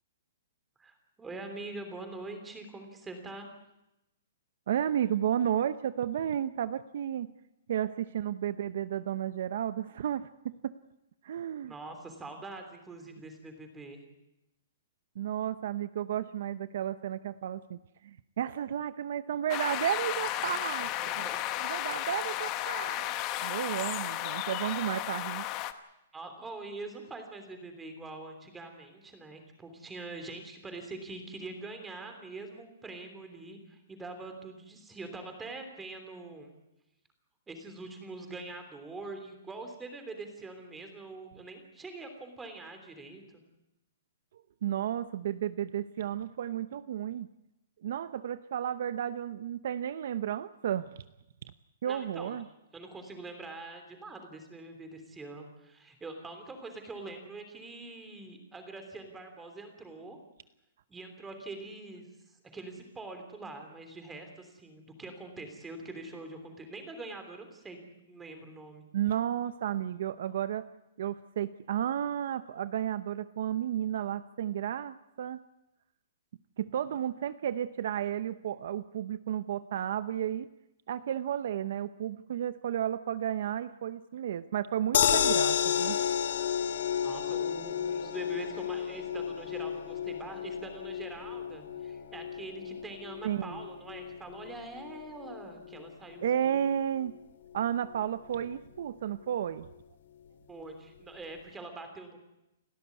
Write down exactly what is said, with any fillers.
Oi, amiga, boa noite. Como que você tá? Oi, amigo, boa noite. Eu tô bem. Tava aqui assistindo o B B B da Dona Geralda, sabe? Nossa, saudades, inclusive, desse B B B. Nossa, amigo, eu gosto mais daquela cena que ela fala assim: essas lágrimas são verdadeiras, rapaz! Verdadeiras, rapaz! Eu amo, gente. É bom demais tá rindo. Ah, oh, e eles não fazem mais B B B igual antigamente, né? Tipo, que tinha gente que parecia que queria ganhar mesmo o prêmio ali e dava tudo de si. Eu tava até vendo esses últimos ganhador, igual esse B B B desse ano mesmo, eu, eu nem cheguei a acompanhar direito. Nossa, o B B B desse ano foi muito ruim. Nossa, pra te falar a verdade, eu não tenho nem lembrança. Que Não, então, horror. eu não consigo lembrar de nada desse B B B desse ano. Eu- a única coisa que eu lembro é que a Graciane Barbosa entrou e entrou aqueles aqueles Hipólito lá, mas de resto, assim, do que aconteceu, do que deixou de acontecer, nem da ganhadora, eu não sei, não lembro o nome. Nossa, amiga, eu- agora eu sei que. Ah, a ganhadora foi uma menina lá sem graça, que todo mundo sempre queria tirar ela e o, po- o público não votava, e aí é aquele rolê, né? O público já escolheu ela para ganhar e foi isso mesmo. Mas foi muito sem graça, viu? Nossa, o- um dos B B Bs que eu mais, esse da Dona Geralda eu gostei, ba- esse da Dona Geralda é aquele que tem a Ana Paula, Sim. não é? Que fala, olha ela, que ela saiu expulsa. É, a Ana Paula foi expulsa, não foi? Foi. Não, é porque ela bateu no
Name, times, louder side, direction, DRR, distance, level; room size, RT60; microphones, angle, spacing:
voice 1, 0.8-3.5 11.6-14.0 20.3-21.4 21.9-22.1 26.1-36.5 37.5-43.2 51.8-52.4 52.7-60.2 60.9-68.8 87.0-96.6 100.5-102.2, right 3 dB, 5° right, 5 dB, 3.1 m, -44 dB
voice 2, 4.7-7.3 7.7-10.7 11.2-11.7 15.2-17.8 18.0-20.9 21.2-21.3 21.7-23.1 23.4-25.5 44.6-47.3 47.8-51.0 51.8-52.5 68.9-70.7 71.0-75.4 76.6-80.5 80.9-86.0 93.2-93.6 96.2-97.2 97.5-99.7, right 10 dB, 50° right, 13 dB, 0.7 m, -32 dB
sound 1, 19.5-25.7, left 14 dB, 25° left, 1.0 m, -34 dB
sound 2, 84.9-97.2 97.6-97.7 97.9-98.0, left 8 dB, 55° left, 2.5 m, -32 dB
29.5 x 12.5 x 9.6 m, 0.92 s
hypercardioid pair, 175°, 0 cm